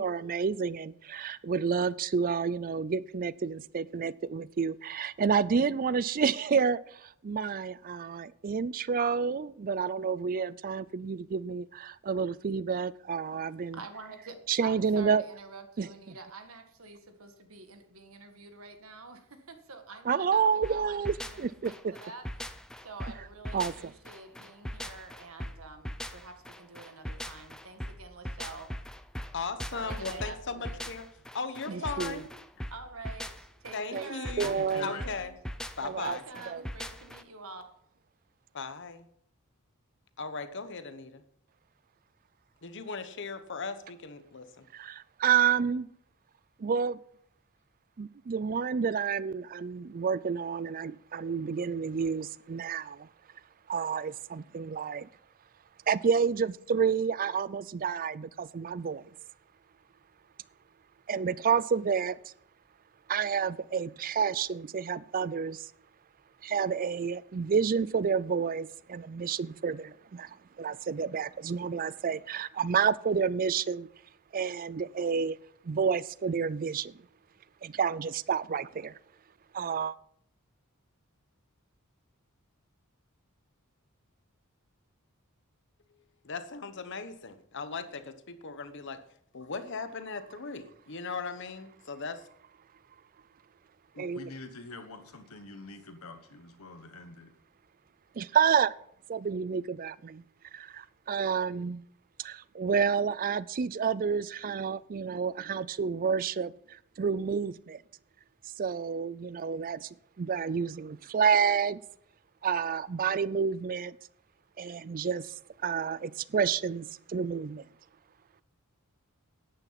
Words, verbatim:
are amazing, and would love to, uh, you know, get connected and stay connected with you. And I did want to share my uh, intro, but I don't know if we have time for you to give me a little feedback. Uh, I've been I wanted to, changing I'm sorry it up. To interrupt you, Anita. I'm actually supposed to be in, being interviewed right now, so I'm going oh, to have to go into that. So I really awesome. appreciate being here, and um, perhaps we can do it another time. Thanks again, Lachelle. Awesome. Well, thanks so much for your. Oh, you're you fine. Too. All right. Take Thank care. you. Okay. Bye bye. Bye. All right, go ahead, Anita. Did you want to share for us? We can listen. Um, well, the one that I'm I'm working on and I, I'm beginning to use now uh, is something like, at the age of three, I almost died because of my voice. And because of that, I have a passion to help others have a vision for their voice and a mission for their mouth. And I said that backwards. Normally I say a mouth for their mission and a voice for their vision. And kind of just stop right there. Uh, that sounds amazing. I like that, because people are going to be like, well, what happened at three? You know what I mean? So that's We needed to hear what, something unique about you as well to end it. Something unique about me. Um, well, I teach others how, you know, how to worship through movement. So, you know, that's by using flags, uh, body movement, and just uh, expressions through movement.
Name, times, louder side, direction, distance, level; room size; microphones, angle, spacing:
voice 1, 0.0-13.8 14.5-15.2 15.8-15.9 20.1-21.9 23.5-23.7 31.7-32.2 33.9-34.1 34.4-34.9 35.8-36.2 36.5-36.6 44.7-45.9 46.6-47.0 48.0-53.1 53.7-55.1 55.9-59.0 61.1-62.2 63.1-65.7 66.4-70.3 70.6-73.9 74.3-75.4 75.6-77.0 77.6-78.9 79.5-80.0 94.0-94.3 98.2-98.7 99.1-100.2 100.5-101.8 102.2-107.8 108.6-109.9 110.2-111.8 112.4-114.0 114.6-115.3 115.6-117.6, right 6 dB, 40° right, 0.4 m, -29 dB
voice 2, 13.3-28.7 29.7-30.8 31.7-32.0 32.3-32.4 32.7-33.3 33.6-35.3 35.8-37.6, right 3 dB, 70° right, 1.7 m, -47 dB
sound 1, 20.6-37.2, equal, 5° left, 0.6 m, -40 dB
voice 3, 29.3-31.1 31.3-32.2 33.7-34.5 34.8-35.3 35.8-36.2 38.5-39.1 40.2-41.2 42.6-44.7 86.2-89.0 89.3-92.3, left 4 dB, 55° left, 1.0 m, -38 dB
voice 4, 34.4-35.1 93.9-97.3, left 3 dB, 80° left, 1.3 m, -45 dB
10.5 x 9.1 x 5.9 m
head